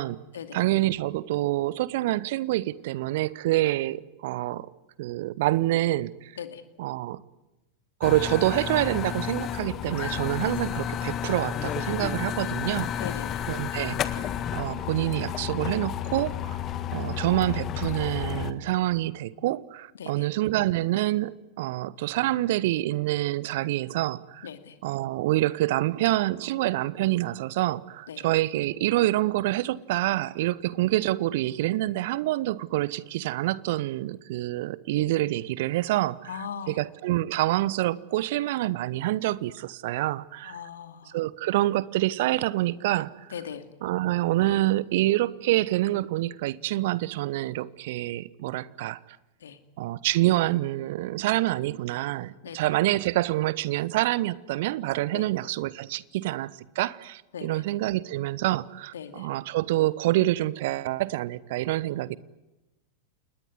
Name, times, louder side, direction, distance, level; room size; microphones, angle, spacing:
voice 1, 0.5-4.7 5.0-6.3 6.8-7.2 8.0-12.9 13.5-14.0 14.5-16.6 16.9-24.5 24.8-40.6 41.1-43.3 43.8-49.0 49.8-62.2, right 16 dB, 50° right, 0.9 m, -27 dB
sound 1, 8.0-18.5, left 10 dB, 30° left, 1.7 m, -31 dB
voice 2, 13.0-13.4 20.0-20.3 24.4-24.8 28.1-28.3 36.3-36.8 40.4-41.2 43.3-43.7 49.4-49.6 52.4-52.7 55.1-55.2 57.3-57.6 58.9-59.3, left 7 dB, 65° left, 2.5 m, -39 dB
28.0 x 20.5 x 9.7 m
figure-of-eight pair, 90°, 0 cm